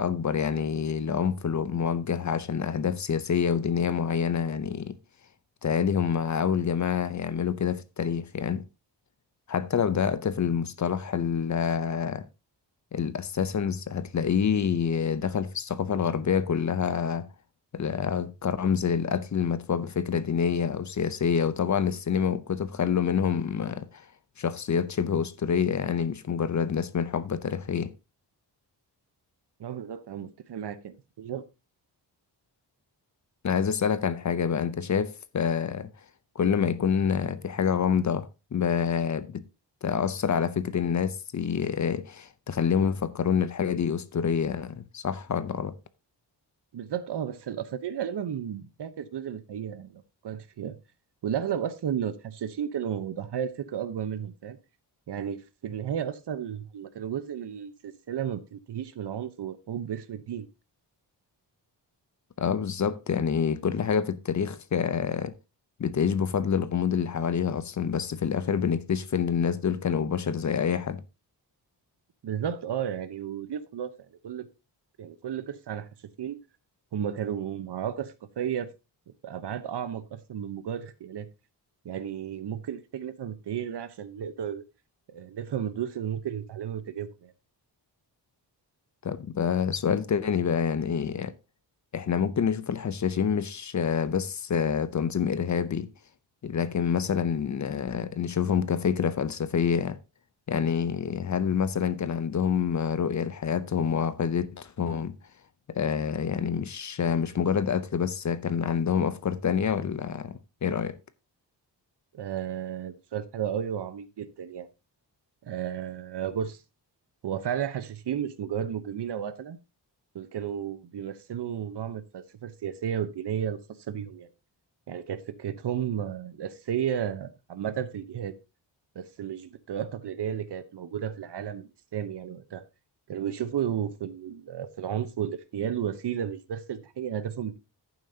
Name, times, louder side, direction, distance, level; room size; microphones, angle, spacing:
voice 1, 0.0-4.9 5.6-8.7 9.5-12.3 12.9-17.3 17.7-24.1 24.4-27.9 33.4-35.9 36.4-39.4 39.8-45.7 62.4-65.3 65.8-71.0 89.0-91.3 91.9-95.9 96.4-100.0 100.5-105.1 105.7-111.0, left 7 dB, 40° left, 0.6 m, -27 dB
voice 2, 29.6-31.4 46.7-50.8 51.2-54.6 55.1-60.5 72.2-73.9 74.2-74.5 75.0-75.9 76.2-76.4 76.9-78.7 79.2-81.3 81.8-84.6 85.1-87.3 112.1-114.7 115.4-116.6 117.2-119.6 120.1-124.3 124.9-128.3 128.9-132.6 133.1-137.6, right 9 dB, 70° right, 1.0 m, -33 dB
11.0 x 8.9 x 2.8 m
wide cardioid pair, 170°, 42 cm